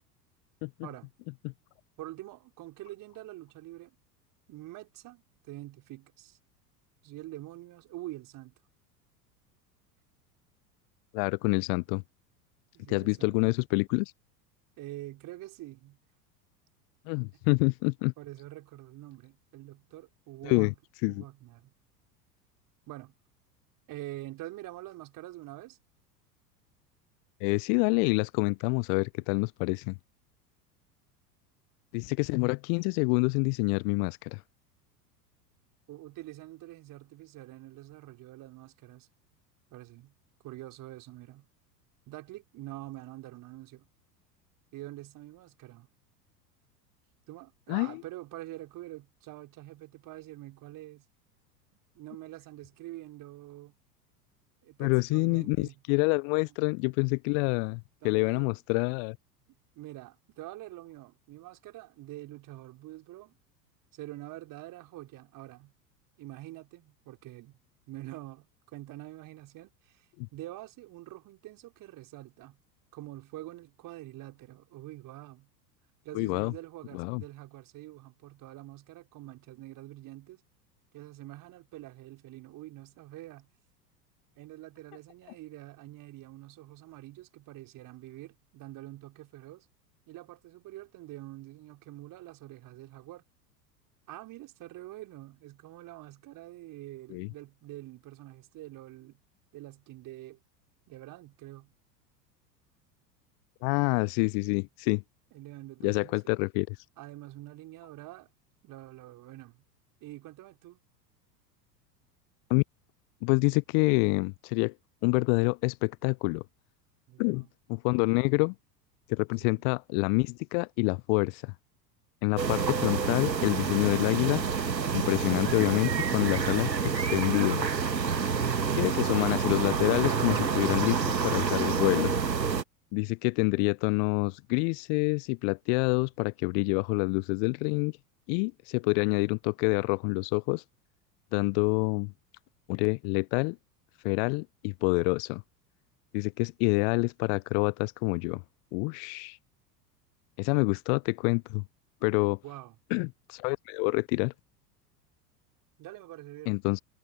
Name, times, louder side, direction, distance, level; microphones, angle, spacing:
voice 1, 2.0-4.0 4.5-6.4 7.0-8.6 12.7-13.4 14.8-16.0 17.3-17.4 18.2-20.8 21.0-21.7 22.9-23.2 23.9-25.8 35.9-39.1 39.7-40.1 40.4-41.5 42.1-43.9 44.7-45.9 47.3-51.1 51.9-53.7 54.6-55.8 56.5-56.6 58.0-58.6 59.8-63.3 63.9-65.7 66.2-67.6 67.9-72.6 72.9-75.5 76.0-80.4 80.9-83.5 84.4-89.7 90.1-93.2 94.1-99.2 99.5-100.4 100.9-101.7 103.7-103.8 105.3-106.4 107.0-108.3 108.6-109.6 110.0-110.8 117.1-117.5 119.4-119.6 152.4-152.8 155.8-156.6, right 16 dB, 40° right, 5.3 m, -46 dB
voice 2, 11.1-12.0 12.9-14.1 17.1-18.1 20.4-20.7 21.0-21.2 27.4-30.0 31.9-34.4 47.7-48.0 54.8-59.2 70.2-70.3 76.1-76.5 76.9-77.2 97.1-97.3 103.6-105.0 105.8-106.8 112.5-112.6 113.2-114.7 115.0-116.4 117.2-118.5 119.1-121.5 122.2-124.4 124.9-127.8 128.7-132.1 132.9-137.9 138.3-140.6 141.3-142.1 142.7-143.6 144.0-145.4 146.1-148.4 148.7-149.4 150.4-151.6 152.0-152.4 152.9-154.3 156.5-156.8, left 39 dB, 40° left, 0.6 m, -27 dB
sound 1, 122.4-132.6, right 6 dB, 85° right, 1.7 m, -28 dB
figure-of-eight pair, 85°, 49 cm